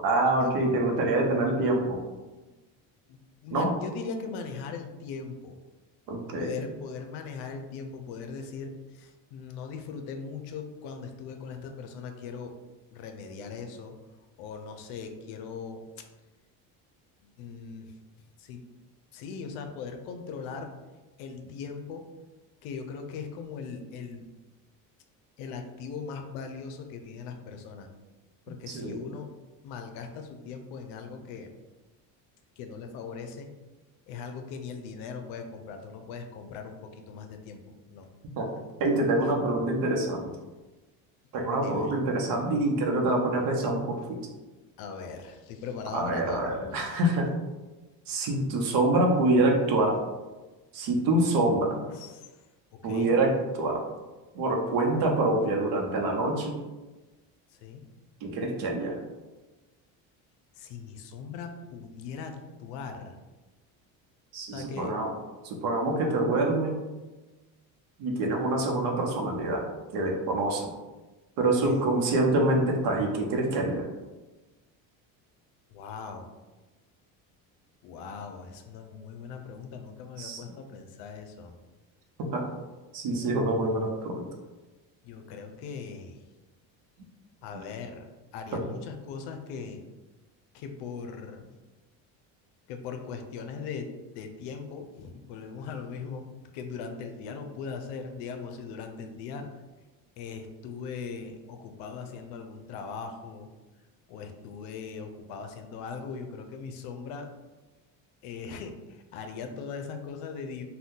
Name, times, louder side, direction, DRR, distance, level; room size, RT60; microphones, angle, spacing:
voice 1, 0.0-2.0 3.5-3.7 6.1-6.6 28.7-29.0 38.4-38.5 38.8-40.3 41.3-44.2 45.9-47.3 48.1-49.9 50.7-51.8 52.8-53.8 54.3-56.6 58.2-59.0 64.3-65.1 65.4-66.8 68.0-69.6 69.9-70.7 71.4-73.9 80.2-80.4 82.3-82.4 82.9-84.2 87.5-87.6 88.5-88.6, right 2 dB, 60° right, 1 dB, 0.8 m, -26 dB
voice 2, 3.1-5.6 6.3-12.5 12.9-14.0 14.4-15.8 17.2-17.9 18.4-18.6 19.1-20.7 21.2-22.0 22.6-24.3 25.4-27.9 28.5-29.3 29.6-31.5 32.6-33.5 34.1-38.1 39.2-39.3 41.6-41.9 44.8-46.8 51.6-52.3 52.7-53.2 57.6-57.9 60.5-63.2 64.5-64.9 71.6-71.9 75.7-76.3 77.8-81.6 85.0-86.2 87.4-89.8 90.5-91.5 92.7-93.9 94.1-99.6 100.2-103.5 104.1-107.3 108.2-110.6, left 5 dB, 75° left, 6 dB, 0.6 m, -40 dB
2.7 x 2.3 x 3.6 m, 1.2 s
cardioid pair, 120°, 39 cm